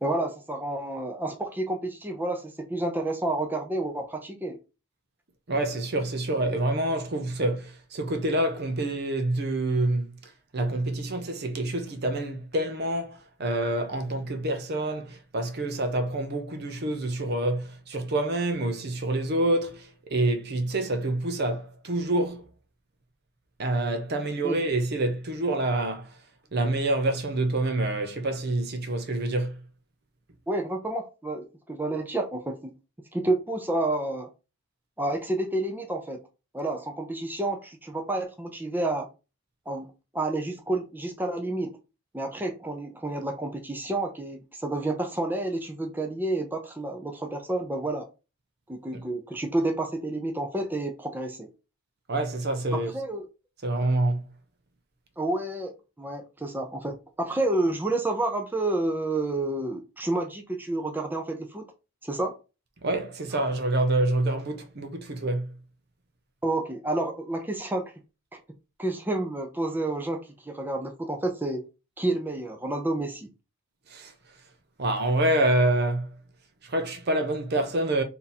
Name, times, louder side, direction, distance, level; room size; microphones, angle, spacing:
voice 1, 0.0-4.6 24.4-24.5 30.5-32.7 33.1-34.3 35.0-36.2 36.5-39.1 39.7-39.9 40.1-41.8 42.1-48.1 48.7-51.5 52.7-53.2 55.2-55.7 56.0-61.6 62.0-62.3 66.4-67.9 68.3-68.4 68.8-71.6 72.0-73.3, right 2 dB, 10° right, 0.6 m, -29 dB
voice 2, 5.5-10.1 10.5-22.4 23.6-26.1 26.5-29.6 52.1-52.9 53.6-54.2 62.8-65.5 73.9-74.1 74.8-76.1 76.6-78.0, right 1 dB, 45° right, 0.6 m, -27 dB
3.6 x 2.8 x 4.2 m
head